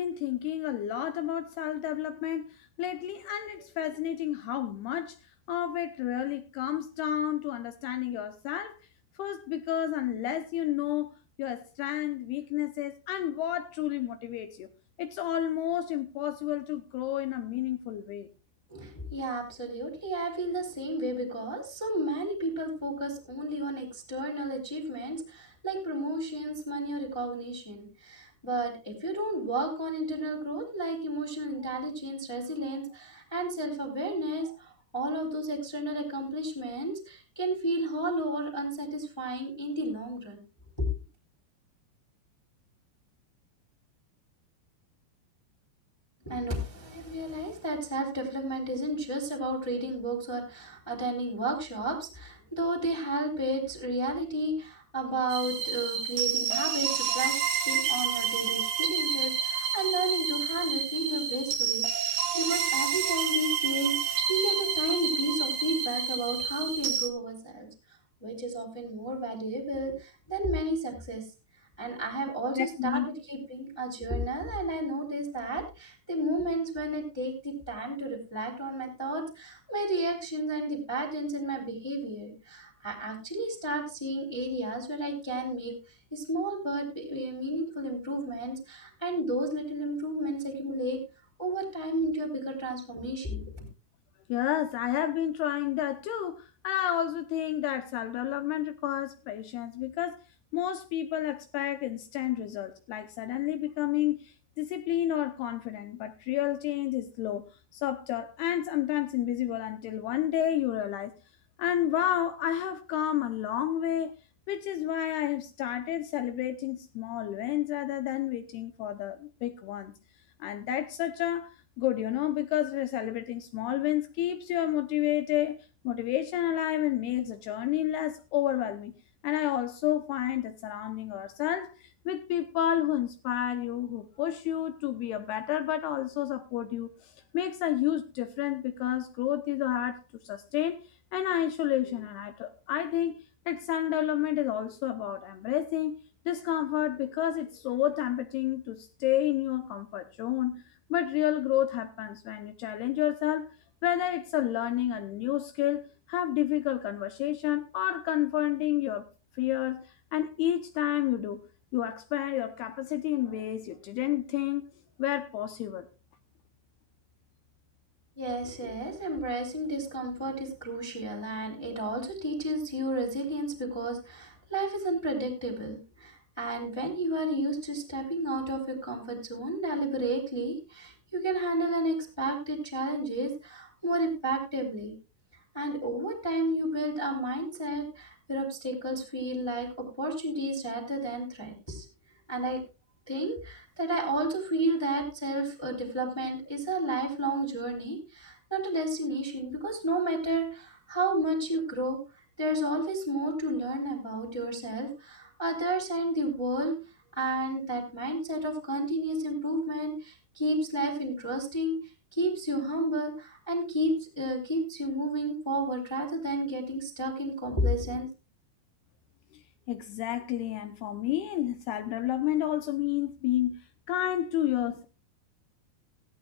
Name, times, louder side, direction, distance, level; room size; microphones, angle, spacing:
voice 1, 0.0-2.5 2.8-5.2 5.5-8.8 9.2-11.1 11.4-14.7 15.0-18.3 72.5-73.1 94.3-100.2 100.5-107.5 107.7-111.1 111.6-114.1 114.5-119.9 120.4-121.5 121.8-125.6 125.8-128.9 129.2-131.7 132.1-140.0 140.2-140.8 141.1-143.2 143.5-146.0 146.3-150.6 150.9-153.5 153.8-155.8 156.1-159.0 159.4-159.8 160.1-161.4 161.7-164.6 165.0-165.9 219.7-223.6 223.9-224.9, left 12 dB, 80° left, 2.5 m, -30 dB
voice 2, 18.7-40.4 40.8-40.9 46.2-57.3 57.6-67.7 68.2-71.2 71.8-85.7 86.1-91.0 91.4-93.6 168.2-184.9 185.5-191.9 192.3-192.6 193.1-202.0 202.4-206.7 207.1-211.7 212.1-218.1, right 1 dB, 5° left, 2.5 m, -32 dB
sound 1, 55.3-67.1, right 8 dB, 70° right, 3.4 m, -29 dB
17.0 x 14.0 x 2.3 m
omnidirectional pair, 5.1 m